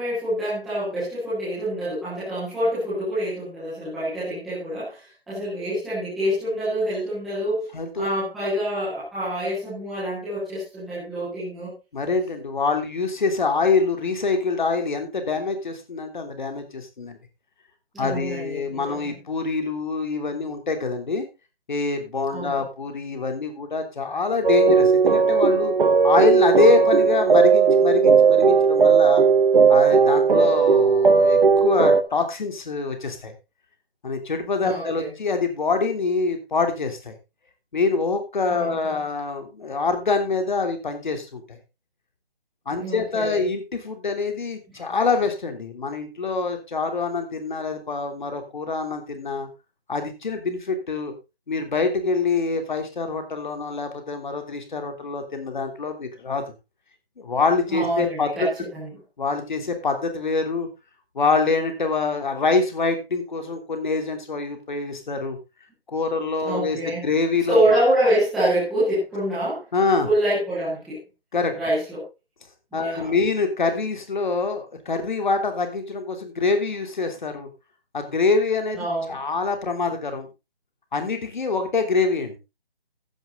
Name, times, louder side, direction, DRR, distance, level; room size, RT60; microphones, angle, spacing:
voice 1, 0.0-11.7 17.9-19.1 22.3-22.6 34.6-35.1 38.5-39.0 42.7-43.4 44.7-44.8 57.7-59.0 66.4-67.0 67.5-69.6 70.0-71.0 71.5-72.0 72.7-73.2 78.8-79.2, right 1 dB, ahead, -13 dB, 0.7 m, -26 dB
voice 2, 7.7-8.1 11.9-17.2 18.0-21.2 21.7-25.7 26.0-29.2 29.7-33.3 34.0-37.1 37.7-41.6 42.6-49.5 49.9-51.1 51.5-56.4 57.2-58.3 59.2-60.7 61.1-65.4 65.9-66.8 67.0-67.7 69.7-70.1 71.3-71.6 72.7-77.5 77.9-80.3 80.9-82.4, left 4 dB, 50° left, 6 dB, 3.2 m, -25 dB
sound 1, 24.4-32.0, right 5 dB, 60° right, 1.5 m, -16 dB
15.0 x 7.8 x 3.8 m, 0.27 s
figure-of-eight pair, 170°, 30 cm